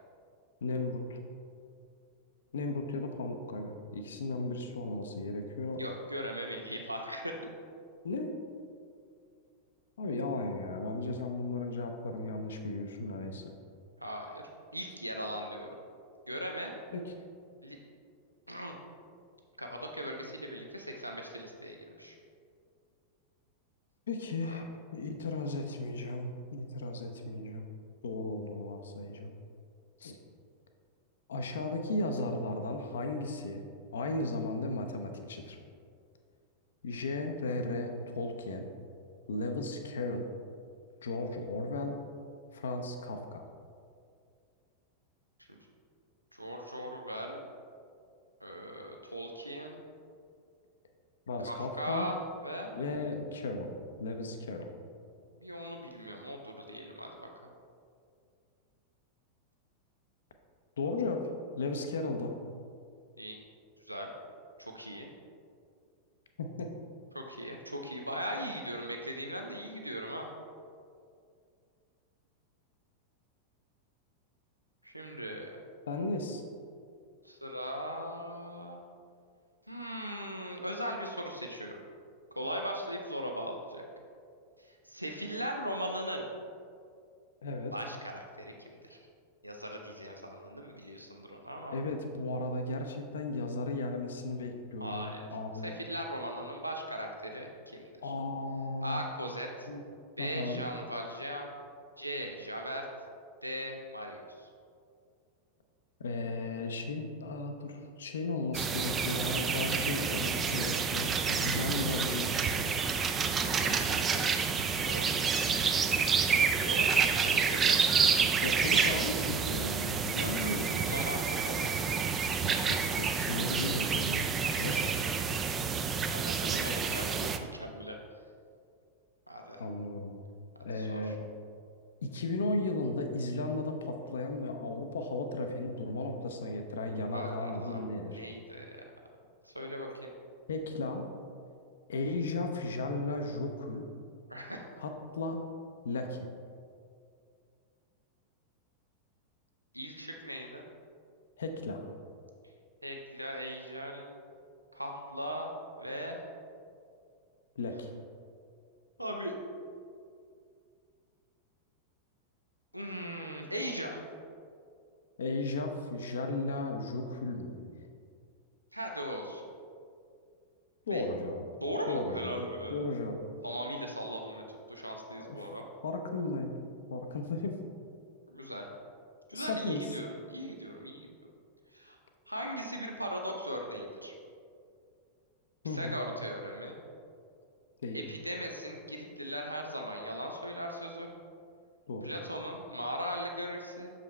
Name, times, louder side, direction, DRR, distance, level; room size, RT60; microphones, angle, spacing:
voice 1, 0.6-1.2 2.5-5.8 8.0-8.3 10.0-13.5 16.9-17.0 24.1-27.7 28.0-29.3 30.0-30.2 31.3-33.6 33.9-35.6 36.8-38.7 39.3-40.2 41.0-42.0 42.5-43.4 51.3-52.1 52.7-53.7 54.0-54.7 60.8-62.3 66.4-66.7 75.9-76.4 87.4-87.7 91.7-95.7 98.0-99.0 99.7-99.8 100.2-100.6 106.0-112.4 118.4-120.8 122.4-124.3 124.6-124.9 129.6-130.1 130.6-131.2 132.0-138.2 140.5-141.0 141.9-143.8 144.8-145.4 145.8-146.3 151.4-151.9 157.6-157.9 165.2-167.7 170.9-171.4 171.9-172.4 172.7-173.2 175.2-175.4 175.8-176.6 176.9-177.6 179.3-179.9 185.6-186.0 187.8-188.0 191.9-192.1, left 2 dB, 65° left, 5 dB, 0.5 m, -35 dB
voice 2, 5.8-7.3 14.0-14.4 14.7-15.8 16.3-16.7 17.6-17.8 18.5-18.7 19.6-22.1 24.5-24.6 45.5-45.6 46.3-47.4 48.4-49.8 51.4-52.2 52.4-52.7 55.3-57.5 63.2-63.4 63.9-64.1 64.6-65.1 67.1-70.3 74.8-75.6 77.2-78.8 79.7-81.7 82.4-83.8 84.6-86.2 87.7-89.1 89.4-91.8 94.8-95.3 95.6-98.1 98.8-99.7 100.2-101.5 102.0-102.9 103.4-104.5 113.6-114.6 114.9-115.1 116.6-116.9 117.3-117.8 120.2-121.7 126.1-128.0 129.3-129.6 130.7-131.1 137.1-137.8 138.1-138.8 139.4-140.1 144.3-144.6 149.7-150.6 152.8-154.1 154.7-156.3 159.0-159.4 162.7-164.0 168.7-169.4 170.9-171.1 171.6-172.8 173.4-174.4 174.7-175.6 178.3-178.7 179.3-181.1 181.7-182.0 182.3-184.1 185.7-186.7 187.9-191.1 192.0-193.9, equal, 90° right, 2 dB, 0.5 m, -39 dB
sound 1, 108.5-127.4, right 5 dB, 20° right, 0.4 m, -29 dB
6.9 x 5.0 x 3.2 m, 2.3 s
figure-of-eight pair, 90°, 0 cm